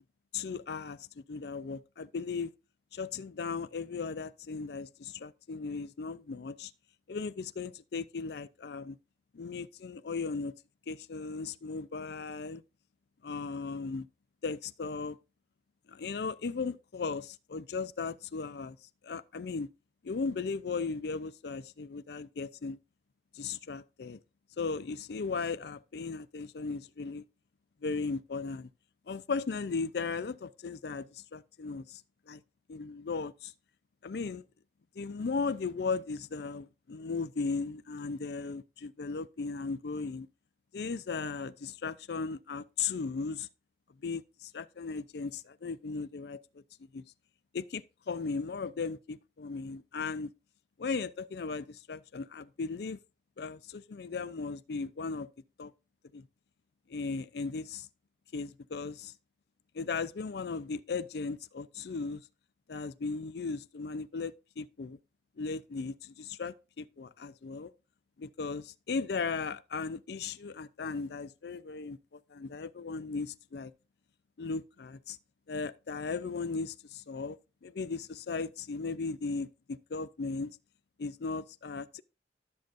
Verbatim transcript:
two hours to do that work. I believe shutting down every other thing that is distracting you is not much. Even if it's going to take you like um, muting all your notifications, mobile, um, desktop, you know, even calls for just that two hours. Uh, I mean, you won't believe what you'll be able to achieve without getting distracted. So you see why uh, paying attention is really very important. Unfortunately, there are a lot of things that are distracting us, like a lot. I mean, the more the world is uh, moving and uh, developing and growing, these uh, distraction uh, tools, be it distraction agents, I don't even know the right word to use. They keep coming, more of them keep coming. And when you're talking about distraction, I believe uh, social media must be one of the top three in, in this case because it has been one of the agents or tools that has been used to manipulate people lately, to distract people as well. Because if there are an issue at hand that is very, very important that everyone needs to like look at, that, that everyone needs to solve, maybe the society, maybe the, the government is not uh,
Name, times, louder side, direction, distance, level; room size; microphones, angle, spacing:
voice 1, 0.3-2.5 2.9-6.7 7.1-9.0 9.3-10.5 10.9-12.6 13.2-14.1 14.4-15.2 15.9-18.8 19.0-19.7 20.0-22.8 23.3-24.2 24.6-27.2 27.8-28.7 29.1-32.0 32.3-32.4 32.7-33.5 34.0-34.4 35.0-40.3 40.7-43.5 44.0-46.4 46.9-47.0 47.5-50.3 50.8-53.0 53.4-55.3 55.6-55.7 56.1-56.3 56.9-57.9 58.3-59.1 59.7-62.2 62.7-65.0 65.4-67.7 68.2-72.0 72.3-73.7 74.4-75.2 75.5-80.6 81.0-82.0, left 4 dB, 60° left, 0.4 m, -37 dB
14.0 x 6.7 x 2.5 m
head